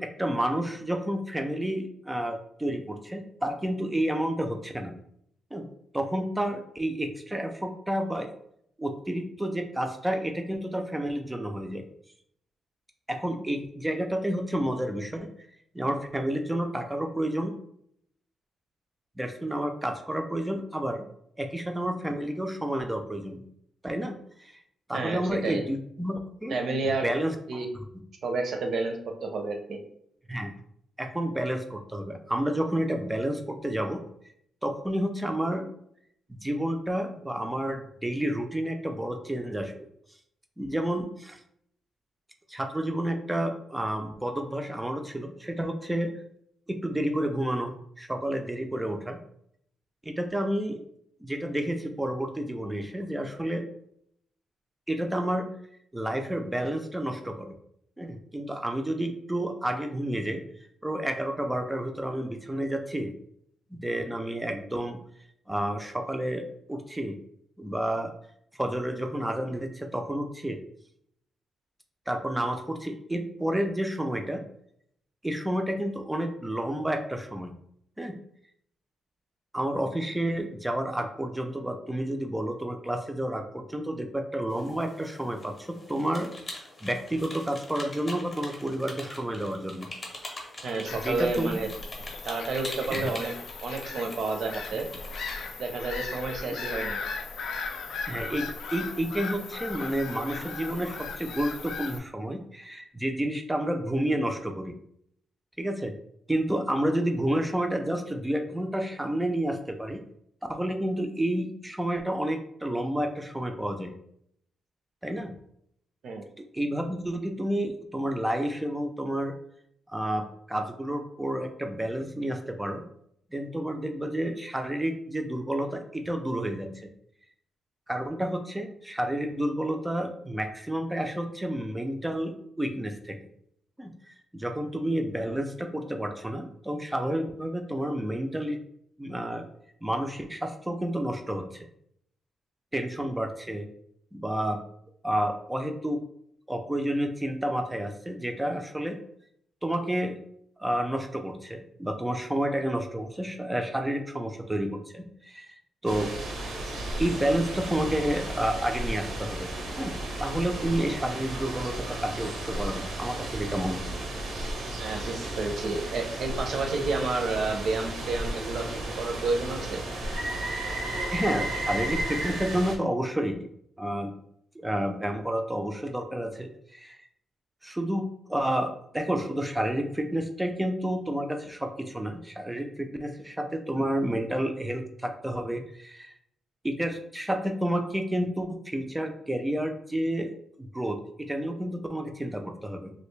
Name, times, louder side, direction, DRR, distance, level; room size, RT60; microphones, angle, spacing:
voice 1, 0.0-4.9 5.5-5.7 5.9-8.3 8.8-11.8 13.1-15.3 15.7-17.5 19.2-21.0 21.4-23.4 23.8-24.1 24.4-24.5 24.9-26.6 26.8-27.6 30.3-30.5 31.0-34.0 34.6-35.7 36.3-39.7 40.6-41.4 42.5-46.1 46.7-49.2 50.0-50.8 51.2-53.6 54.9-55.5 55.9-57.5 58.0-60.4 60.8-63.1 63.7-65.0 65.5-67.2 67.6-68.1 68.6-70.6 72.1-74.4 75.2-77.5 78.0-78.1 79.5-86.3 86.8-89.9 91.0-91.6 92.9-93.1 96.5-96.6 98.1-104.7 105.6-105.9 106.3-110.0 110.5-113.9 115.0-115.3 116.5-119.3 119.9-122.8 123.3-126.9 127.9-133.2 133.8-138.6 139.0-139.4 139.8-141.7 142.7-143.7 144.1-144.6 145.0-146.0 146.5-149.0 149.6-150.2 150.6-155.5 155.8-156.1 157.0-159.5 159.8-159.9 160.2-163.8 171.1-173.4 173.8-174.1 174.6-177.0 177.6-186.1 186.6-190.3 190.6-192.9, right 1 dB, 10° right, 5 dB, 0.3 m, -30 dB
voice 2, 24.9-25.6 26.5-27.1 27.5-27.7 28.2-29.8 90.6-91.7 92.2-93.3 93.6-94.9 95.6-97.0 116.0-116.3 164.8-168.7 169.0-169.8, right 3 dB, 55° right, 3 dB, 0.6 m, -30 dB
sound 1, 84.5-95.6, left 1 dB, 25° left, 0.7 m, -44 dB
Bird vocalization bird call bird song / Gull seagull, 90.8-102.0, left 4 dB, 75° left, 0.4 m, -37 dB
sound 2, 155.9-172.8, right 1 dB, 85° right, 0.8 m, -34 dB
3.2 x 2.5 x 3.1 m, 0.70 s
wide cardioid pair, 160°, 0 cm